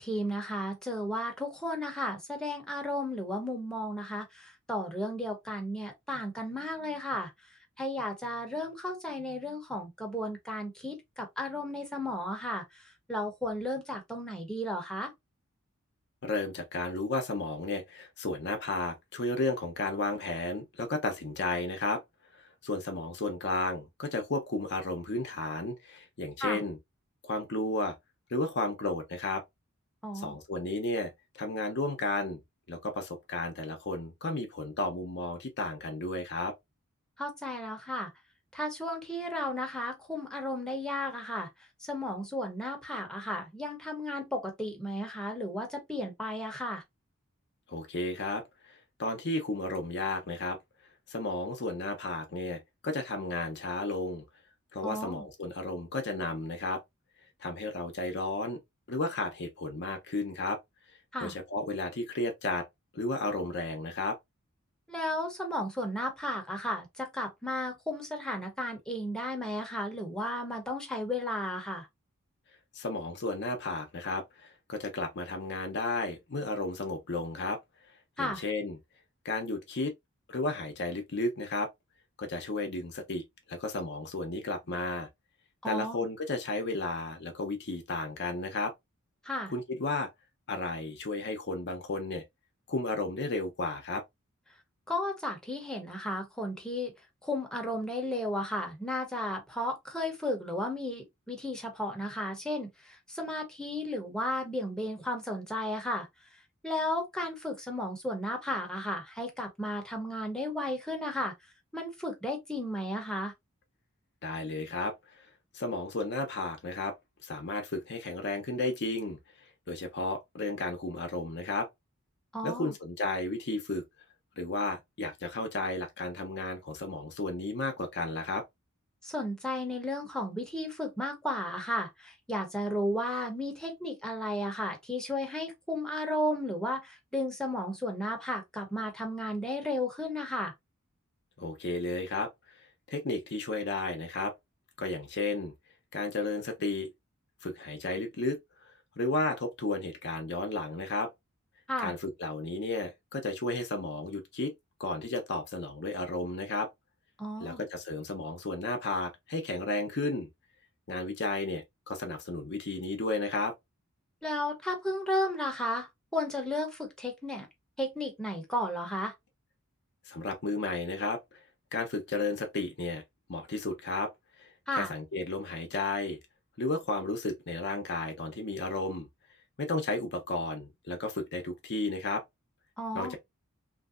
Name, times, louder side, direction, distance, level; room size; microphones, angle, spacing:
voice 1, 0.0-7.3 7.8-12.8 13.1-15.1 26.4-26.6 30.0-30.3 37.2-38.1 38.5-41.5 41.8-46.8 54.8-55.2 61.1-61.3 64.9-71.9 78.2-78.4 85.6-86.0 89.2-89.5 94.9-96.9 97.2-106.1 106.6-111.3 111.7-113.3 122.3-122.7 129.0-140.5 151.7-151.9 157.2-157.6 164.2-167.5 167.8-169.1 174.7-174.9 182.8-183.2, left 1 dB, 5° left, 0.9 m, -34 dB
voice 2, 16.2-22.0 22.3-26.8 27.2-27.9 28.3-29.4 30.1-32.4 32.7-36.5 47.7-50.6 51.1-54.2 54.7-56.8 57.4-58.6 58.9-60.6 61.2-62.7 62.9-64.2 72.7-77.6 78.2-78.8 79.2-79.9 80.3-81.7 82.2-85.1 85.6-88.7 89.5-90.1 90.5-92.2 92.7-94.0 114.2-114.9 115.5-116.9 117.2-119.2 119.7-121.7 122.4-123.8 124.4-128.4 141.4-142.3 142.9-144.3 144.8-145.5 145.9-146.9 147.4-148.4 148.6-151.1 151.8-154.5 154.8-156.7 157.4-160.3 160.9-163.5 170.1-171.2 171.7-173.0 173.3-174.1 174.4-176.2 176.6-179.1 179.6-182.2 182.9-183.2, left 2 dB, 55° left, 0.7 m, -33 dB
3.2 x 2.7 x 2.5 m
head